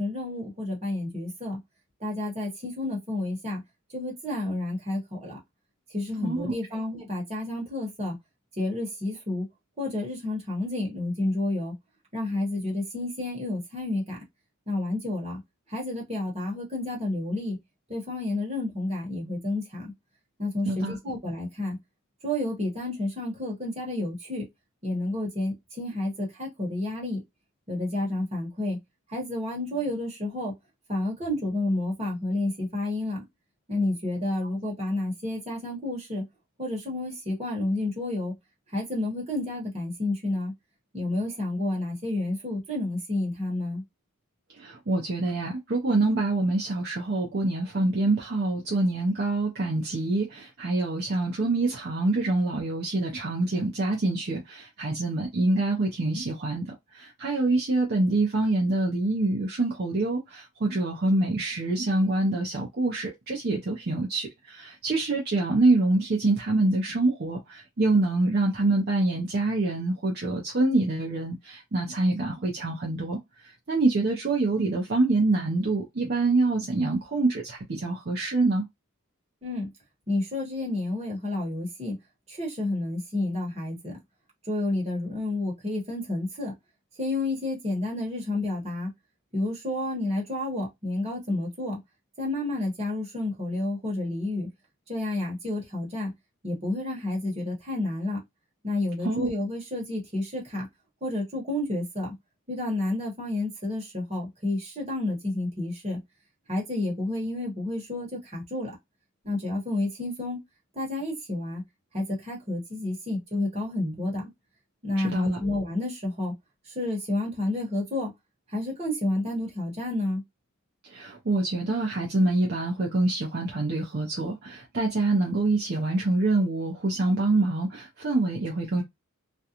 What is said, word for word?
任务或者扮演角色，大家在轻松的氛围下就会自然而然开口了。其实很多哦，地方会把家乡特色、节日习俗或者日常场景融进桌游，让孩子觉得新鲜又有参与感。那玩久了，孩子的表达会更加的流利，对方言的认同感也会增强。那从有道理。实际效果来看，桌游比单纯上课更加的有趣，也能够减轻孩子开口的压力。有的家长反馈，孩子玩桌游的时候反而更主动的模仿和练习发音了。那你觉得，如果把哪些家乡故事或者生活习惯融进桌游，孩子们会更加的感兴趣呢？有没有想过哪些元素最能吸引他们？我觉得呀，如果能把我们小时候过年放鞭炮、做年糕、赶集，还有像捉迷藏这种老游戏的场景加进去，孩子们应该会挺喜欢的。还有一些本地方言的俚语、顺口溜，或者和美食相关的小故事，这些也都挺有趣。其实只要内容贴近他们的生活，又能让他们扮演家人或者村里的人，那参与感会强很多。那你觉得桌游里的方言难度一般要怎样控制才比较合适呢？嗯，你说的这些年味和老游戏确实很能吸引到孩子。桌游里的任务可以分层次，先用一些简单的日常表达，比如说“你来抓我”，年糕怎么做，再慢慢的加入顺口溜或者俚语，这样呀既有挑战，也不会让孩子觉得太难了。那有的桌哦，游会设计提示卡或者助攻角色，遇到难的方言词的时候，可以适当的进行提示，孩子也不会因为不会说就卡住了。那只要氛围轻松，大家一起玩，孩子开口的积极性就会高很多的。那知道了。孩子们玩的时候，是喜欢团队合作，还是更喜欢单独挑战呢？我觉得孩子们一般会更喜欢团队合作，大家能够一起完成任务，互相帮忙，氛围也会更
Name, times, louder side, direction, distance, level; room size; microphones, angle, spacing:
voice 1, 0.0-1.6 2.0-3.6 3.9-5.4 5.9-8.2 8.5-9.5 9.8-11.7 12.1-14.2 14.7-15.4 15.7-17.6 17.9-19.9 20.4-21.8 22.2-24.4 24.8-27.2 27.7-28.8 29.1-30.5 30.9-33.2 33.7-36.2 36.6-38.3 38.7-40.5 40.9-43.8 79.4-79.7 80.1-82.0 82.3-84.0 84.4-86.5 87.0-88.9 89.3-91.8 92.2-94.5 94.9-96.1 96.4-98.2 98.6-100.7 101.0-102.1 102.5-106.0 106.5-108.7 109.2-110.4 110.7-111.6 111.9-114.3 114.8-116.3 116.7-118.1 118.5-120.2, left 2 dB, 30° right, 1.1 m, -30 dB
voice 2, 6.2-6.5 20.6-21.0 44.5-56.6 56.9-78.6 99.0-99.3 115.0-115.4 120.8-128.8, right 2 dB, 45° right, 0.6 m, -26 dB
2.4 x 2.3 x 2.8 m
head